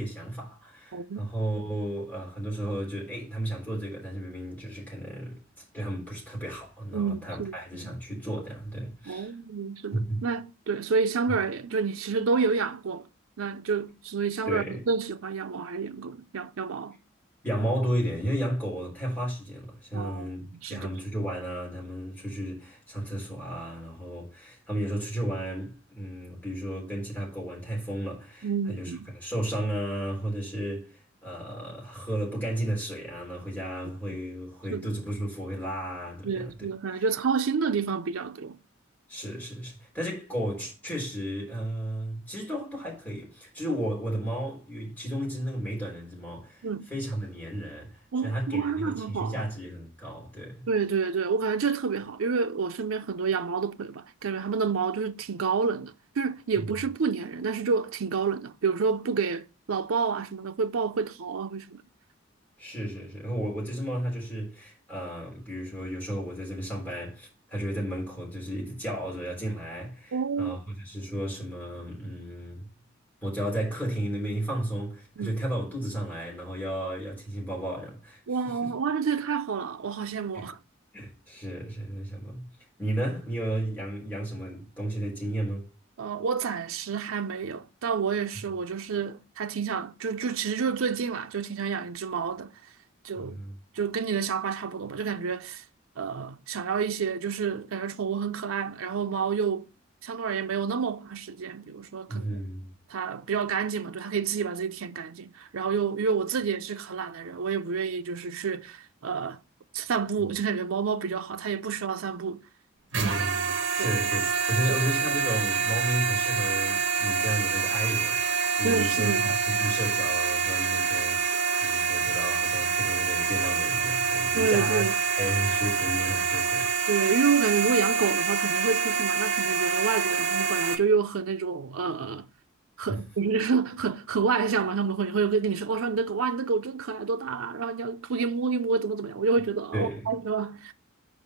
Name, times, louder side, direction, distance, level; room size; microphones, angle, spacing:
voice 1, 0.0-5.4 5.7-9.3 9.9-10.3 14.5-14.8 17.4-37.0 39.1-50.6 56.5-56.7 62.6-70.6 70.8-72.7 73.2-78.7 80.3-80.5 80.9-82.4 82.8-85.7 93.1-93.5 102.1-102.7 112.9-124.9 125.2-126.8 132.8-133.0 139.7-140.1, right 1 dB, 10° left, 3.5 m, -33 dB
voice 2, 0.9-1.3 6.9-7.5 7.8-7.9 9.1-13.1 13.4-17.0 19.9-20.3 20.6-20.9 28.4-29.1 34.7-34.9 36.2-38.6 46.6-46.9 48.1-49.4 50.7-61.8 70.1-70.6 75.2-75.4 78.3-80.6 86.0-92.5 93.0-93.4 93.7-95.6 96.0-99.7 100.0-102.4 102.9-109.4 109.7-112.4 113.8-114.0 118.6-119.4 124.3-124.9 126.9-132.3 132.8-140.7, right 5 dB, 85° right, 0.5 m, -29 dB
sound 1, 112.9-130.8, right 6 dB, 65° right, 1.2 m, -26 dB
5.4 x 4.8 x 5.7 m
head